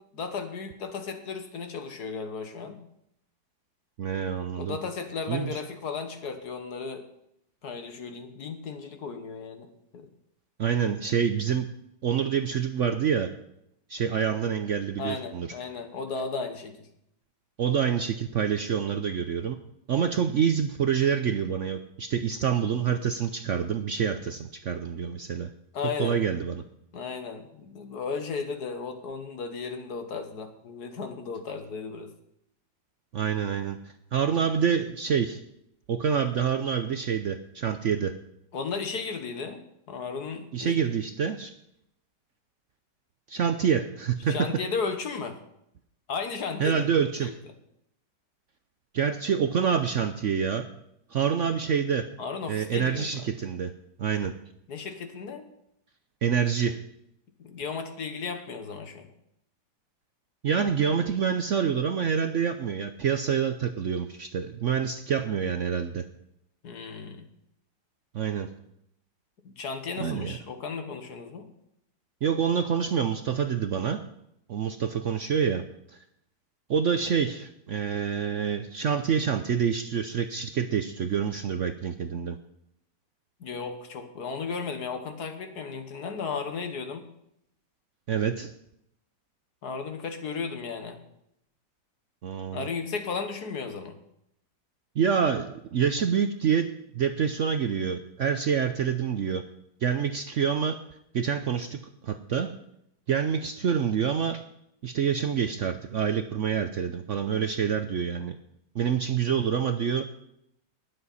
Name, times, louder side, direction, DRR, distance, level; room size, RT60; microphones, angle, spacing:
voice 1, 0.1-2.8 4.6-7.1 7.6-9.7 9.9-10.1 15.0-16.9 25.7-26.2 26.9-32.1 38.5-39.6 39.9-40.8 44.3-45.4 46.1-46.8 47.2-47.3 52.2-53.3 54.7-55.5 57.4-59.1 66.6-67.3 69.4-71.5 83.4-87.1 89.6-91.0 92.5-94.0, left 5 dB, 65° left, 7 dB, 1.9 m, -35 dB
voice 2, 4.0-4.8 5.3-5.6 10.6-11.7 12.0-13.3 13.9-15.5 17.6-19.6 19.9-25.5 26.0-26.6 33.1-35.4 35.9-38.2 40.5-41.5 43.3-44.5 46.6-47.3 48.9-50.7 51.1-52.1 52.5-53.7 54.0-54.3 56.2-56.8 60.4-66.1 68.1-68.5 70.0-70.4 72.2-74.0 74.5-75.6 76.7-82.4 88.1-88.5 92.2-92.7 95.0-99.4 99.8-100.8 101.1-102.5 103.1-104.4 104.8-108.4 108.7-110.1, right 7 dB, 60° right, 8 dB, 0.8 m, -27 dB
20.5 x 7.7 x 4.2 m, 0.76 s
omnidirectional pair, 1.9 m